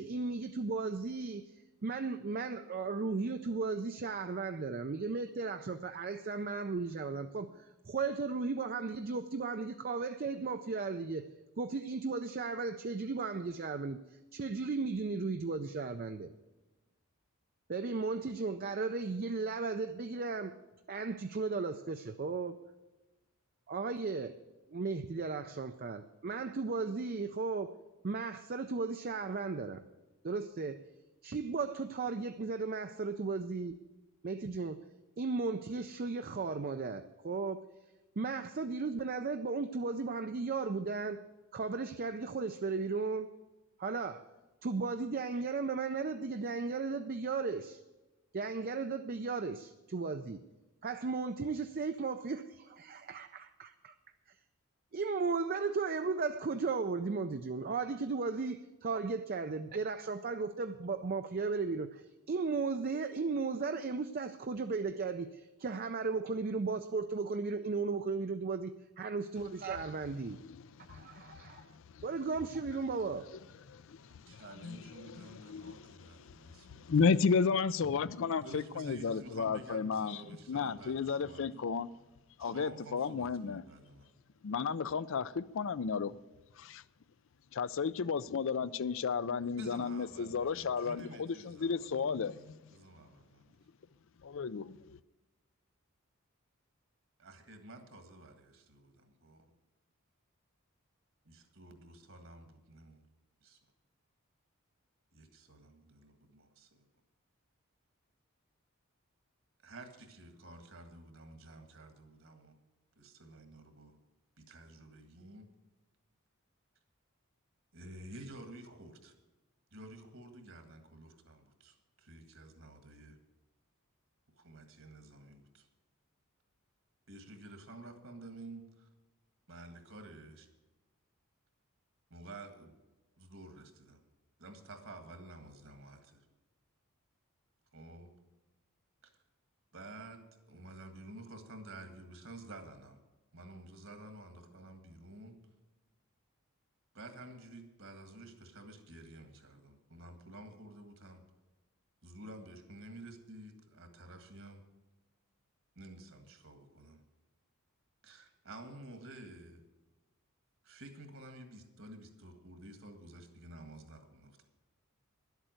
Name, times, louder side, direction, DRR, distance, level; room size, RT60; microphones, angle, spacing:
voice 1, 0.0-1.4 1.8-11.3 11.6-14.0 14.3-16.3 17.7-20.5 20.9-22.6 23.7-24.3 24.7-27.7 28.0-29.8 30.2-30.8 31.2-33.8 34.2-34.8 35.2-37.6 38.2-41.2 41.5-43.3 43.8-44.3 44.6-47.8 48.3-50.4 50.8-53.9 54.9-68.7 69.0-70.4 70.9-71.6 72.0-73.2, right 4 dB, 40° right, 8 dB, 0.5 m, -35 dB
voice 2, 70.9-71.7 71.9-72.0 74.3-76.4 76.7-80.2 80.5-81.9 82.4-83.6 84.4-86.1 86.6-86.8 87.5-92.6 94.2-94.8, left 5 dB, 60° left, 17 dB, 0.4 m, -33 dB
voice 3, 74.3-76.9 78.4-81.5 82.4-84.1 89.6-93.6 97.2-99.5 101.2-103.0 103.4-103.6 105.1-106.8 109.6-112.6 113.0-114.0 114.4-115.5 117.7-119.1 119.7-123.2 124.3-125.7 127.1-128.9 129.5-130.5 132.1-132.8 133.2-134.0 134.4-136.3 137.7-138.1 139.0-139.1 139.7-140.2 140.5-143.0 143.3-145.4 146.9-151.2 152.0-154.6 155.8-157.0 158.0-159.6 160.6-164.4, right 2 dB, 60° right, 6 dB, 1.9 m, -51 dB
11.5 x 8.2 x 7.8 m, 1.1 s
head